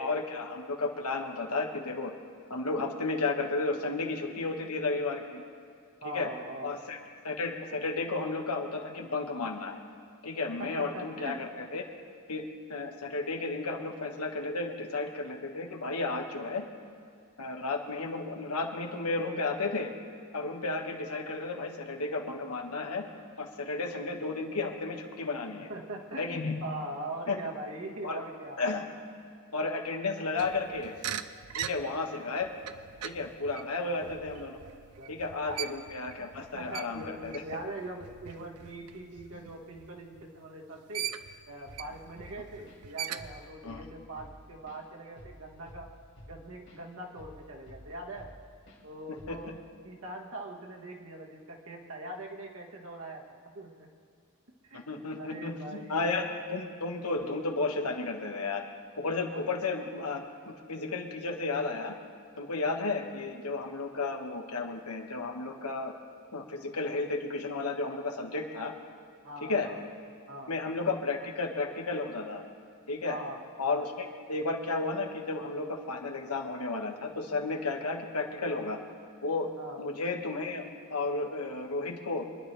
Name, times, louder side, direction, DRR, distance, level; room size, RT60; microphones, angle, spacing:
voice 1, 0.0-2.1 2.5-5.4 6.0-6.3 6.6-7.0 7.2-9.8 10.2-11.8 12.3-16.6 17.4-19.9 20.3-23.1 23.4-25.7 26.2-26.6 27.3-27.4 28.0-28.2 28.6-28.8 29.5-31.0 31.5-32.5 33.0-34.6 35.1-37.3 43.6-43.8 49.1-49.6 54.7-58.6 59.0-60.2 60.5-61.9 62.4-65.9 66.3-68.7 69.4-69.7 70.5-72.4 72.9-73.2 73.6-78.8 79.2-79.5 79.8-80.6 80.9-82.3, left 3 dB, 75° left, 3 dB, 1.5 m, -33 dB
voice 2, 6.0-6.7 10.6-11.4 25.7-28.6 33.8-34.1 35.0-35.1 35.4-35.6 36.6-41.1 41.5-45.9 46.3-48.3 48.8-49.6 49.8-53.2 53.5-53.9 54.6-56.2 59.3-59.5 69.2-69.9 70.3-70.5 73.0-73.9 79.6-79.8, right 1 dB, 65° right, 0 dB, 1.8 m, -42 dB
sound 1, 30.4-40.5 40.9-43.5, right 10 dB, 85° right, 0.5 m, -42 dB
Drum kit / Drum, 41.7-41.9 42.2-42.9 43.2-43.4 43.7-46.8 47.2-48.4 48.7-48.8 49.2-49.5, equal, 55° left, 2.6 m, -50 dB
25.0 x 10.5 x 3.4 m, 2.4 s
head